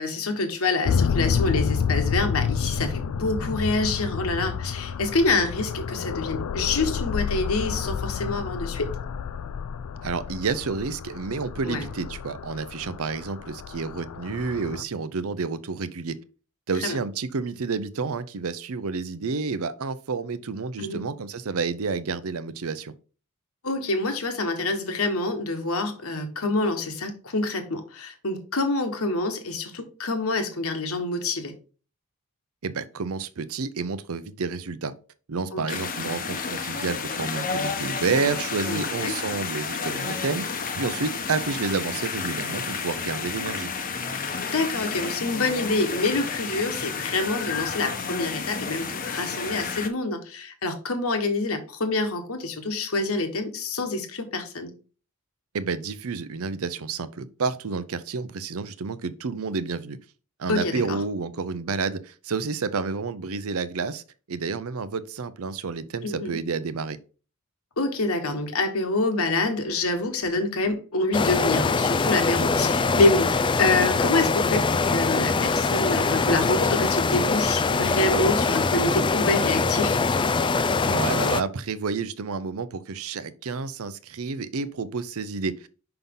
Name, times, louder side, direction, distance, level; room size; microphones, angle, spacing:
voice 1, 0.0-8.9 11.6-11.9 16.8-17.0 20.8-21.0 23.6-31.5 35.5-35.8 38.7-39.1 44.5-54.7 60.5-61.0 66.0-66.4 67.8-80.0, left 2 dB, 65° left, 1.4 m, -26 dB
sound 1, 0.9-14.8, left 6 dB, 90° left, 0.4 m, -29 dB
voice 2, 10.0-16.2 16.7-22.9 32.6-34.9 35.3-43.7 55.5-60.0 60.4-64.0 64.3-67.0 80.9-85.7, right 4 dB, 65° right, 0.6 m, -30 dB
sound 2, 35.7-49.9, left 5 dB, 40° left, 0.9 m, -31 dB
sound 3, 71.1-81.4, left 4 dB, 20° left, 0.3 m, -23 dB
5.7 x 5.4 x 3.8 m
head